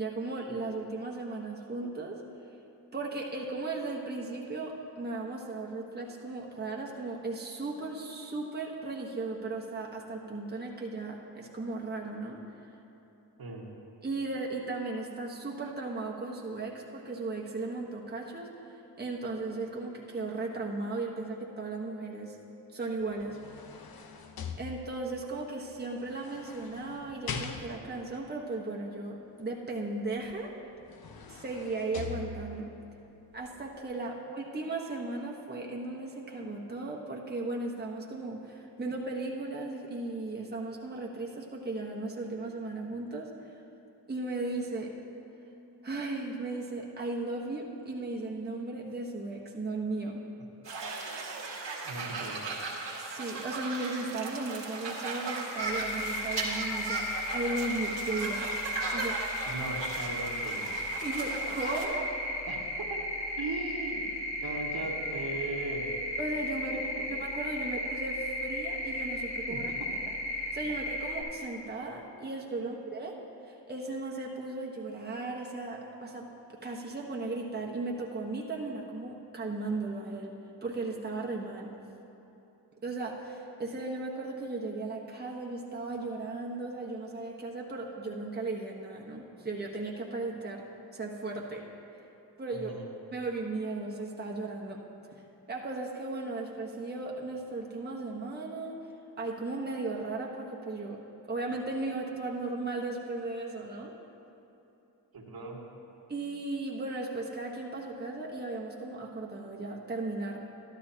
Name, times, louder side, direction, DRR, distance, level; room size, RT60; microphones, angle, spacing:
voice 1, 0.0-2.2 2.9-12.4 14.0-22.4 22.7-23.4 24.6-30.5 31.3-32.7 33.3-43.5 44.1-44.9 45.8-50.2 53.0-58.5 58.9-59.2 61.0-62.1 66.2-66.8 67.2-69.7 70.5-73.2 73.5-76.3 76.6-80.3 80.6-81.7 82.8-90.6 90.9-91.6 92.4-92.7 93.1-94.8 95.1-95.2 95.5-98.7 99.2-101.0 101.3-103.9 106.1-110.4, right 3 dB, 20° right, -2 dB, 1.3 m, -36 dB
sound 1, 23.0-25.2 26.1-28.1 30.3-30.4 30.8-32.8 33.3-33.5, left 5 dB, 50° left, 0.8 m, -42 dB
Birds in park, 50.6-61.9, right 3 dB, 70° right, 1.9 m, -37 dB
voice 2, 51.8-52.4 59.5-60.7 62.5-63.1 63.4-64.0 64.4-65.9 69.5-69.9 92.5-92.9 105.1-105.6, right 2 dB, 55° right, -1 dB, 1.6 m, -38 dB
sound 2, 55.6-71.2, left 1 dB, 70° left, 1.9 m, -35 dB
12.5 x 12.0 x 2.9 m, 2.9 s
cardioid pair, 50°, 45 cm